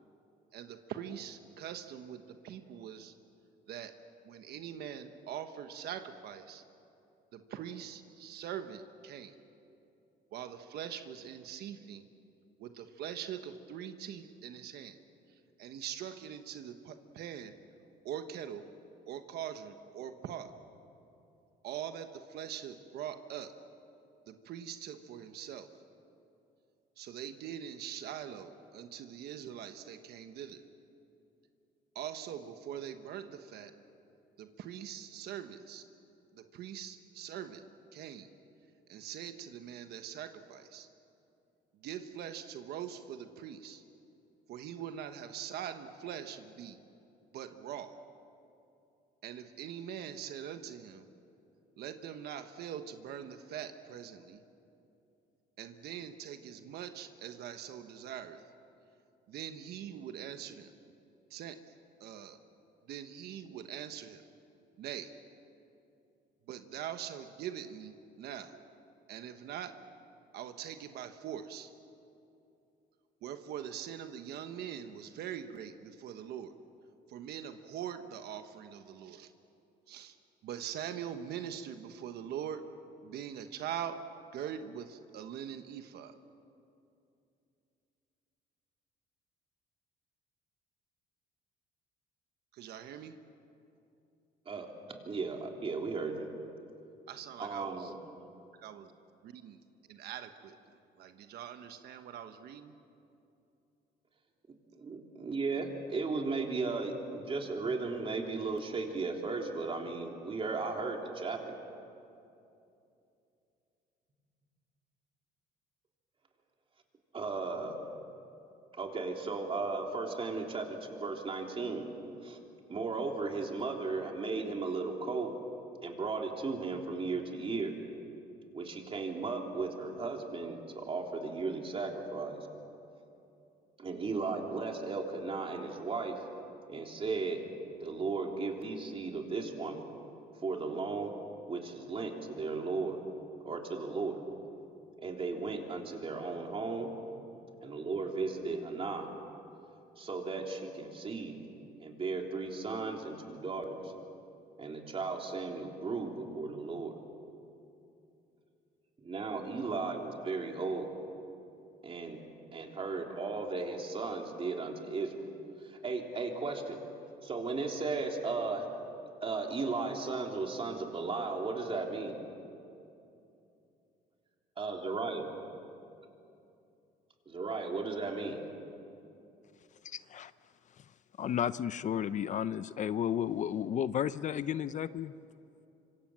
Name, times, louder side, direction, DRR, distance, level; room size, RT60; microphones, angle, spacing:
voice 1, 0.5-3.1 3.7-3.9 4.2-6.6 7.3-9.3 10.3-12.0 12.6-15.0 15.3-17.5 18.0-18.7 19.1-20.5 21.6-23.5 24.3-25.7 27.0-30.6 31.9-33.7 34.4-35.8 36.3-37.6 37.9-38.3 38.9-40.9 41.8-43.8 44.5-46.8 47.3-48.0 49.2-51.1 51.8-54.4 55.6-58.4 59.3-60.7 61.3-61.7 62.0-62.4 62.9-64.2 64.8-65.1 66.5-68.6 69.1-69.8 70.3-71.7 73.2-76.5 77.1-79.3 79.9-80.2 80.4-82.6 83.0-84.0 84.3-86.2 92.5-93.1 97.1-97.9 98.6-98.9 99.2-99.6 99.9-100.6 101.0-102.7, right 9 dB, 75° right, 8 dB, 1.2 m, -43 dB
voice 2, 95.1-96.3 97.4-97.9 104.8-111.5 117.1-117.8 118.7-121.9 122.2-122.4 122.7-125.3 125.8-127.7 128.5-132.4 133.8-136.2 136.7-137.4 137.8-139.8 140.4-141.1 141.5-143.0 143.4-144.2 145.0-146.9 147.6-149.1 150.0-151.4 151.8-153.9 154.6-157.0 159.0-160.9 161.8-162.2 162.5-165.1 165.6-166.8 167.2-168.7 169.2-172.2 174.6-175.3 177.3-178.4, right 4 dB, 35° right, 2 dB, 3.5 m, -35 dB
voice 3, 179.8-180.3 180.8-180.9 181.2-185.1, left 9 dB, 45° left, 15 dB, 0.6 m, -33 dB
26.0 x 25.0 x 7.6 m, 2.7 s
cardioid pair, 110°, 17 cm